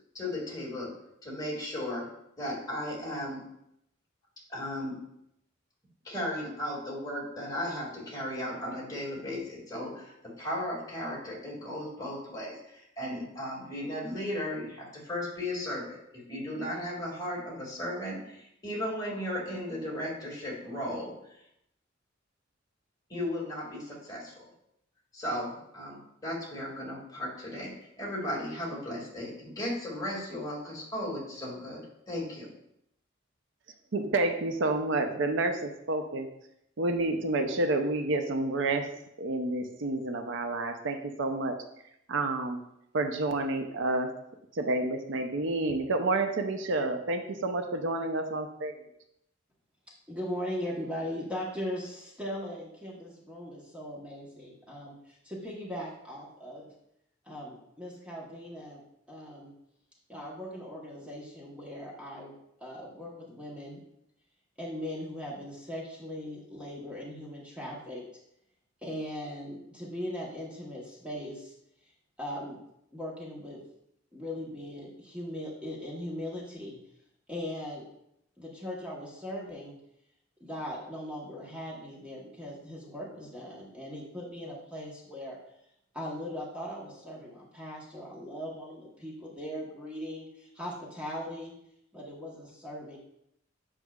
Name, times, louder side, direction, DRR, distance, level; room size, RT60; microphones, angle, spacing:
voice 1, 0.1-0.9 1.2-2.1 2.4-3.4 4.5-5.0 6.0-21.1 23.1-24.4 25.1-32.5, left 1 dB, 20° left, -4 dB, 2.1 m, -36 dB
voice 2, 33.9-36.3 36.8-38.9 39.2-41.6 42.1-42.6 42.9-44.1 44.5-48.8, right 2 dB, 65° right, 6 dB, 0.6 m, -29 dB
voice 3, 50.1-56.7 57.2-58.8 59.1-59.5 60.1-62.3 62.6-63.8 64.6-68.0 68.8-71.5 72.2-72.6 72.9-73.6 74.1-76.8 77.3-77.8 78.4-79.8 80.4-85.4 85.9-91.5 91.9-93.0, equal, 5° right, -5 dB, 1.1 m, -39 dB
7.9 x 6.0 x 2.3 m, 0.77 s
head